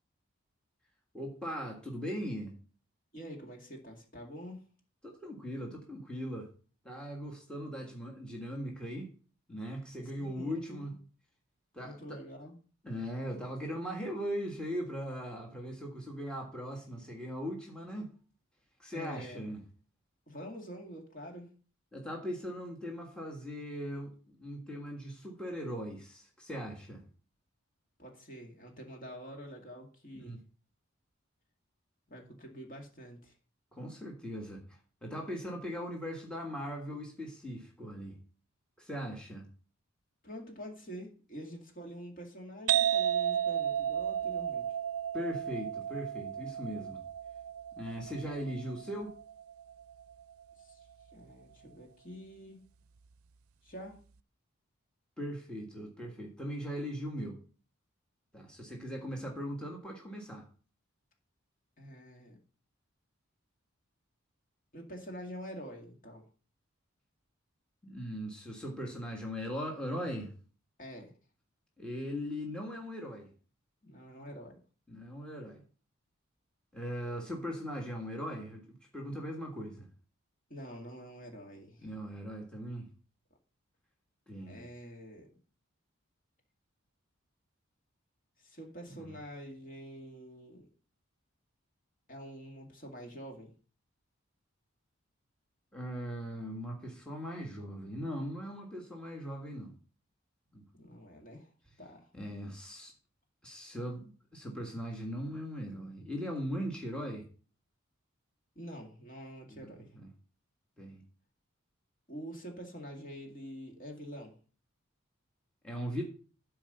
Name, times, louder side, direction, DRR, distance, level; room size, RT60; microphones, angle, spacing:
voice 1, 1.1-2.5 5.0-6.5 6.8-9.1 9.5-10.9 11.7-12.2 12.8-18.1 18.8-19.6 21.9-27.0 30.1-30.4 33.7-38.2 38.8-39.5 45.1-47.0 47.8-49.2 55.2-57.4 58.3-60.4 67.8-70.3 71.8-73.3 74.9-75.6 76.7-79.9 81.8-82.9 84.3-84.6 88.9-89.1 95.7-99.7 100.5-100.6 102.1-102.9 103.4-107.3 109.5-110.1 110.8-111.0 115.6-116.0, equal, 5° left, 0 dB, 1.7 m, -39 dB
voice 2, 3.1-4.6 10.2-11.0 11.8-12.6 18.9-19.5 20.3-21.5 28.0-30.4 32.1-33.4 40.2-44.8 50.6-50.9 51.1-52.6 53.6-54.0 61.8-62.4 64.7-66.2 70.8-71.1 73.8-74.6 80.5-81.9 84.5-85.3 88.4-90.7 92.1-93.5 100.7-101.5 101.8-102.1 108.6-109.9 112.1-114.4, equal, 40° left, 2 dB, 2.2 m, -46 dB
sound 1, 42.7-50.1, right 10 dB, 85° right, 0.4 m, -33 dB
12.0 x 4.7 x 6.7 m, 0.40 s
head